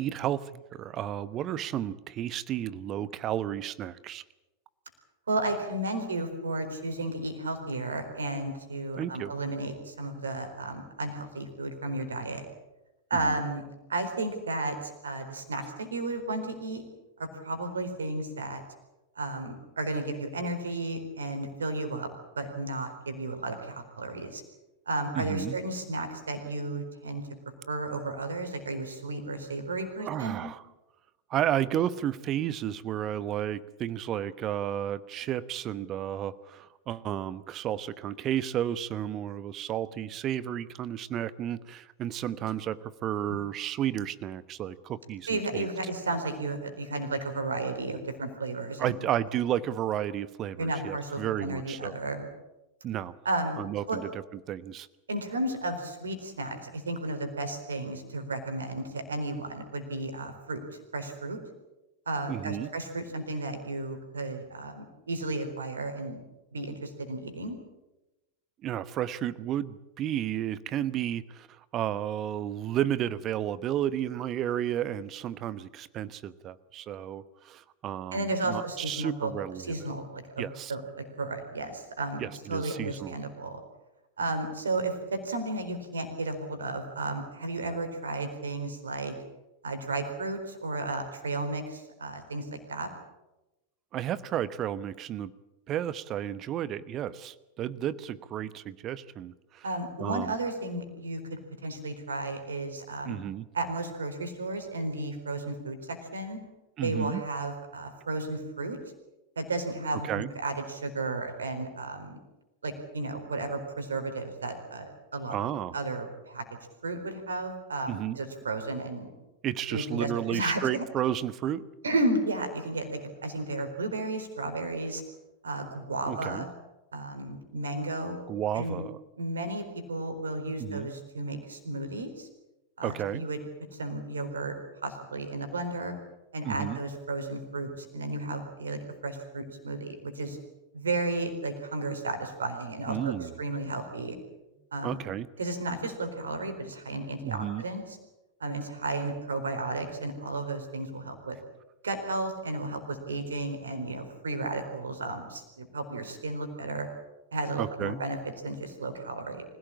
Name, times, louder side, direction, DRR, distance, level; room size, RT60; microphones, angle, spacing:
voice 1, 0.0-4.2 9.0-9.3 13.2-13.3 25.1-25.6 30.0-30.6 31.3-45.7 48.8-51.9 52.8-53.2 53.6-54.2 54.5-54.9 62.3-62.7 68.6-80.0 80.4-80.7 82.2-83.2 93.9-95.3 95.7-99.6 100.0-100.3 103.1-103.5 106.8-107.2 110.0-110.3 115.3-115.8 117.9-118.2 119.4-121.6 126.1-126.5 128.3-129.0 130.6-130.9 132.8-133.3 136.4-136.8 142.9-143.3 144.8-145.3 147.2-147.6 157.6-158.0, right 11 dB, 35° right, 17 dB, 1.0 m, -32 dB
voice 2, 5.3-12.5 13.1-13.6 13.9-16.8 17.2-18.6 19.2-22.1 22.4-24.4 24.9-27.2 27.7-30.5 45.3-49.0 50.6-52.3 53.2-53.6 53.9-54.0 55.1-60.6 60.9-61.4 62.1-66.2 66.5-67.6 78.1-83.6 84.2-89.1 89.6-92.9 99.6-103.1 103.5-106.4 106.8-108.8 109.4-112.2 112.6-115.4 115.7-116.4 116.8-119.1 119.7-120.9 121.8-125.0 125.4-126.5 126.9-128.2 128.5-128.8 129.2-132.3 132.8-133.4 133.7-134.5 134.8-135.9 136.3-140.4 140.7-144.2 144.7-145.0 145.4-148.0 148.4-151.4 151.8-156.9 157.3-158.2 158.4-159.4, right 2 dB, 70° right, 7 dB, 4.2 m, -33 dB
25.0 x 17.0 x 8.6 m, 1.0 s
figure-of-eight pair, 90°, 0 cm